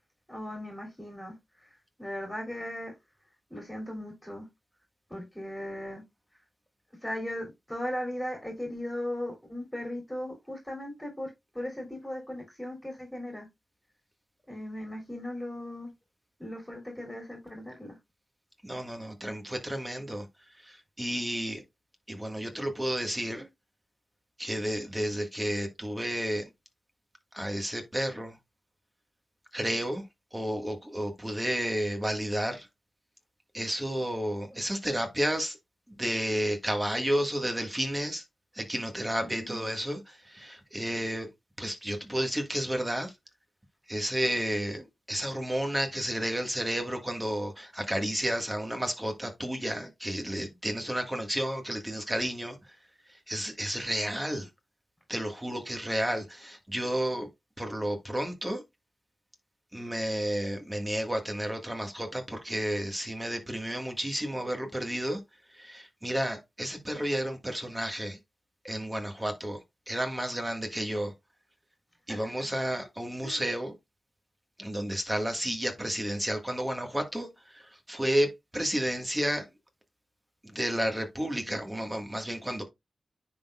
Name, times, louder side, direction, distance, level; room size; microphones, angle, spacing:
voice 1, 0.3-1.3 1.6-2.9 3.5-4.5 5.1-6.0 7.0-13.5 14.5-15.9 16.4-18.0 39.2-39.6 72.1-72.3 73.2-73.4, left 1 dB, 5° left, 3.3 m, -37 dB
voice 2, 18.6-20.3 20.6-21.6 22.1-23.5 24.4-26.5 27.3-28.4 29.5-30.0 30.3-32.7 33.5-35.6 36.0-38.2 38.5-41.3 41.6-43.1 43.9-52.8 53.1-54.5 55.1-57.3 57.6-58.6 59.7-65.2 65.5-68.2 68.6-71.1 72.1-73.7 74.6-79.5 80.4-82.6, equal, 10° right, 1.7 m, -31 dB
10.0 x 3.9 x 2.4 m
wide cardioid pair, 90°, 0 cm